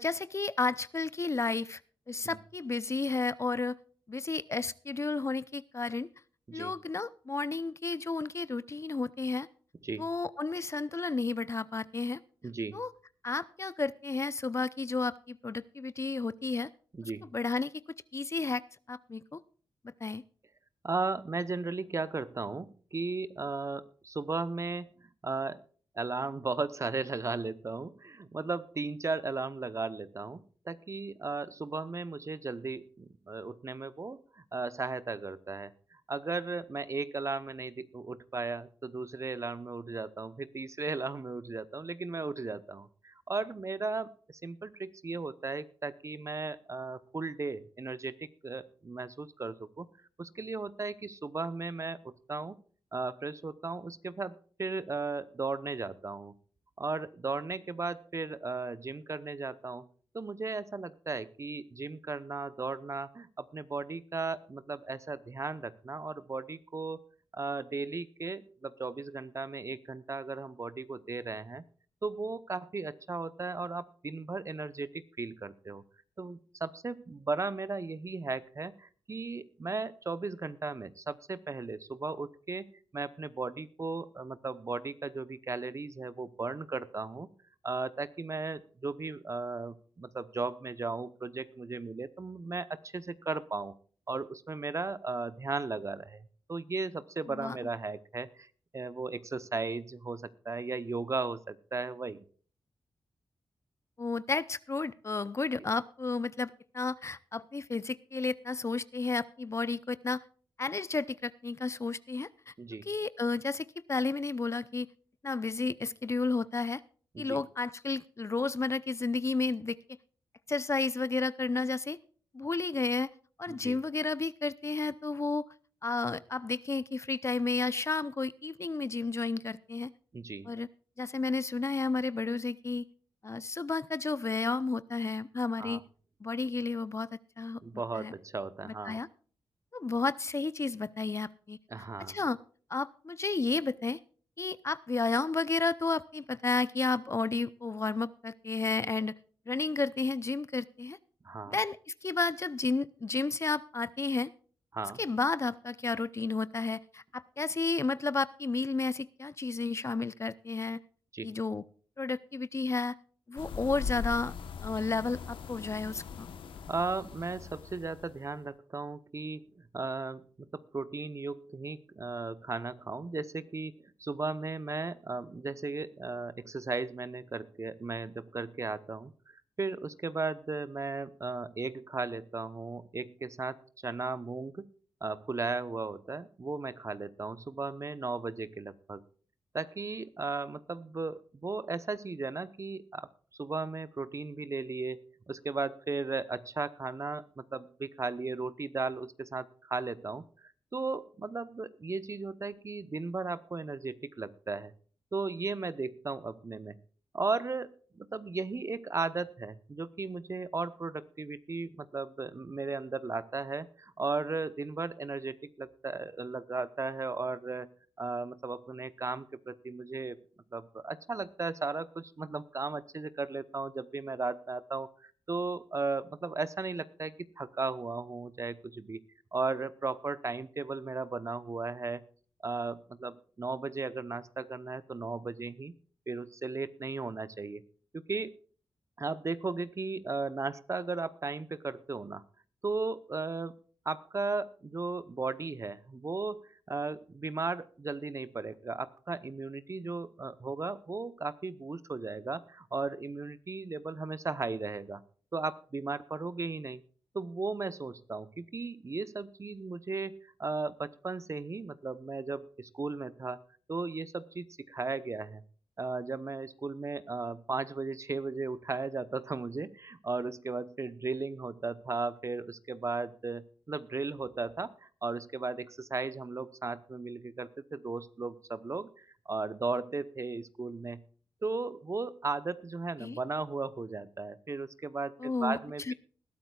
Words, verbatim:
जैसे कि आजकल की लाइफ सबकी बिजी है और बिजी स्केड्यूल होने के कारण जी, लोग ना मॉर्निंग के जो उनके रूटीन होते हैं जी, वो उनमें संतुलन नहीं बैठा पाते हैं। जी, तो आप क्या करते हैं सुबह की जो आपकी प्रोडक्टिविटी होती है जी। उसको बढ़ाने के कुछ इजी हैक्स आप मेरे को बताएं। अ, मैं जनरली क्या करता हूँ कि अ, सुबह में अ, अलार्म बहुत सारे लगा लेता हूँ। मतलब तीन चार अलार्म लगा लेता हूँ ताकि अ, सुबह में मुझे जल्दी अ, उठने में वो अ, सहायता करता है। अगर मैं एक अलार्म में नहीं दि उठ पाया तो दूसरे अलार्म में उठ जाता हूँ, फिर तीसरे अलार्म में उठ जाता हूँ, लेकिन मैं उठ जाता हूँ। और मेरा सिंपल ट्रिक्स ये होता है ताकि मैं अ, फुल डे एनर्जेटिक महसूस कर सकूँ। उसके लिए होता है कि सुबह में मैं उठता हूँ, अ, फ्रेश होता हूँ, उसके बाद फिर अ, दौड़ने जाता हूँ और दौड़ने के बाद फिर अ, जिम करने जाता हूँ। तो मुझे ऐसा लगता है कि जिम करना, दौड़ना, अपने बॉडी का मतलब ऐसा ध्यान रखना और बॉडी को अ, डेली के मतलब चौबीस घंटा में एक घंटा अगर हम बॉडी को दे रहे हैं, तो वो काफ़ी अच्छा होता है और आप दिन भर एनर्जेटिक फ़ील करते हो। तो सबसे बड़ा मेरा यही हैक है कि मैं चौबीस घंटा में सबसे पहले सुबह उठ के मैं अपने बॉडी को अ, मतलब बॉडी का जो भी कैलोरीज़ है वो बर्न करता हूँ, अ, ताकि मैं जो भी अ, मतलब जॉब में जाऊँ, प्रोजेक्ट मुझे मिले तो मैं अच्छे से कर पाऊँ और उसमें मेरा अ, ध्यान लगा रहे। तो ये सबसे बड़ा वाह, मेरा हैक है। अ, वो एक्सरसाइज़ हो सकता है या योगा हो सकता है, वही। ओह! दैट्स गुड अ, गुड आप अ, मतलब इतना अपनी फ़िज़िक के लिए इतना सोचते हैं, अपनी बॉडी को इतना एनर्जेटिक रखने का सोचते हैं। जी, क्योंकि अ, जैसे कि पहले मैंने बोला कि इतना बिज़ी शेड्यूल होता है कि जी, लोग आजकल रोज़मर्रा की ज़िंदगी में देखिए एक्सरसाइज़ वग़ैरह करना जैसे भूल ही गए हैं और जी, जिम वग़ैरह भी करते हैं तो वो अ, आप देखें कि फ्री टाइम में या शाम को इवनिंग में जिम जॉइन करते हैं। जी, और जैसे मैंने सुना है हमारे बड़ों से कि अ, सुबह का जो व्यायाम होता है हमारी हाँ, बॉडी के लिए वो बहुत अच्छा हो- होता है बहुत अच्छा होता है। हाँ, बताया। तो बहुत सही चीज़ बताई है आपने। हाँ, अच्छा, आप मुझे ये बताएं कि आप व्यायाम वगैरह तो आपने बताया कि आप बॉडी को वार्म अप करते हैं एंड रनिंग करते हैं जिम करते हैं। हाँ, देन इसके बाद जब जिम जिम से आप आते हैं हाँ। उसके बाद आपका क्या रूटीन होता है? आप कैसे मतलब आपकी मील में ऐसी क्या चीज़ें शामिल करते हैं जी। कि जो प्रोडक्टिविटी है वो और ज़्यादा अ, लेवल अप हो जाए उसका? अ, मैं सबसे ज़्यादा ध्यान रखता हूँ कि अ, मतलब प्रोटीन युक्त ही अ, खाना खाऊँ। जैसे कि सुबह में मैं अ, जैसे कि अ, एक्सरसाइज़ मैंने करके मैं जब करके आता हूँ, फिर उसके बाद मैं अ, एग खा लेता हूँ। एग के साथ चना, मूँग अ, फुलाया हुआ होता है, वो मैं खा लेता हूँ सुबह में नौ बजे के लगभग। ताकि अ, मतलब वो ऐसा चीज़ है ना कि आप सुबह में प्रोटीन भी ले लिए, उसके बाद फिर अच्छा खाना मतलब भी खा लिए, रोटी-दाल उसके साथ खा लेता हूँ। तो मतलब ये चीज़ होता है कि दिन भर आपको एनर्जेटिक लगता है। तो ये मैं देखता हूँ अपने में और मतलब यही एक आदत है जो कि मुझे और प्रोडक्टिविटी मतलब मेरे अंदर लाता है और दिन भर एनर्जेटिक लगता लगाता है और अ, मतलब अपने काम के प्रति मुझे मतलब अच्छा लगता है सारा कुछ मतलब काम अच्छे से कर लेता हूँ जब भी मैं रात में आता हूँ तो अ, मतलब ऐसा नहीं लगता है कि थका हुआ हूँ चाहे कुछ भी और प्रॉपर टाइम टेबल मेरा बना हुआ है। अ, मतलब नौ बजे अगर नाश्ता करना है तो नौ बजे ही, फिर उससे लेट नहीं होना चाहिए क्योंकि आप देखोगे कि अ, नाश्ता अगर आप टाइम पे करते हो ना तो अ, आपका जो बॉडी है वो अ, बीमार जल्दी नहीं पड़ेगा। आपका इम्यूनिटी जो अ, होगा वो काफ़ी बूस्ट हो जाएगा और इम्यूनिटी लेवल हमेशा हाई रहेगा। तो आप बीमार पड़ोगे ही नहीं। तो वो मैं सोचता हूँ क्योंकि ये सब चीज़ मुझे अ, बचपन से ही मतलब मैं जब स्कूल में था तो ये सब चीज़ सिखाया गया है। अ, जब मैं स्कूल में अ, पाँच बजे छह बजे उठाया जाता था मुझे और उसके बाद फिर ड्रिलिंग होता था, फिर उसके बाद मतलब ड्रिल होता था और उसके बाद एक्सरसाइज़ हम लोग साथ में मिल के करते थे, दोस्त लोग सब लोग और दौड़ते थे स्कूल में। तो वो आदत जो है ना ओके। बना हुआ हो जाता है, फिर उसके बाद फिर ओह! बाद में अच्छा। भी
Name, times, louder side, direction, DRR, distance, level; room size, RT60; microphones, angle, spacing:
voice 1, 0.0-1.8 2.1-3.8 4.1-6.1 6.5-9.5 10.0-12.2 12.7-12.9 13.2-16.7 17.3-17.7 18.1-18.6 18.9-19.4 20.0-20.2 97.3-97.6 104.0-110.2 110.6-112.5 112.8-114.9 115.2-116.8 117.2-119.8 120.5-122.0 122.3-123.1 123.4-125.4 125.8-129.9 130.5-130.7 131.0-132.8 133.2-135.8 136.2-137.1 137.4-137.6 137.9-138.1 138.6-139.1 139.7-141.6 142.1-142.4 142.7-144.0 144.4-149.1 149.5-151.0 151.5-151.8 152.0-154.3 155.0-160.8 161.2-161.6 162.0-163.0 163.3-164.3 164.6-166.3 283.0-283.2 285.2-285.6 285.9-286.0, left 3 dB, 35° left, 16 dB, 0.6 m, -32 dB
voice 2, 12.4-12.8 17.0-17.3 20.8-24.9 25.2-25.6 26.0-35.7 36.1-49.9 50.2-52.6 52.9-56.4 56.8-59.9 60.1-67.1 67.3-71.6 72.0-75.8 76.2-87.3 87.6-93.7 94.1-98.5 98.7-102.2 112.6-112.9 117.1-117.4 123.5-123.8 130.1-130.5 135.6-135.8 137.6-139.0 141.7-142.2 151.2-151.6 154.7-155.0 161.1-161.3 166.7-170.3 170.5-179.1 179.6-184.7 185.0-189.0 189.5-193.1 193.4-200.2 200.7-204.7 205.1-206.8 207.1-217.7 218.0-220.2 220.5-229.0 229.3-232.0 232.4-235.7 236.1-237.6 237.9-238.3 239.0-242.2 242.6-243.5 243.9-255.0 255.3-256.8 257.1-263.4 263.7-265.4 265.8-281.0 281.4-285.9, right 3 dB, 35° right, 15 dB, 0.9 m, -36 dB
sound 1, 163.4-168.3, left 6 dB, 90° left, 1.1 m, -41 dB
21.0 x 12.5 x 2.4 m, 0.43 s
cardioid pair, 65°, 8 cm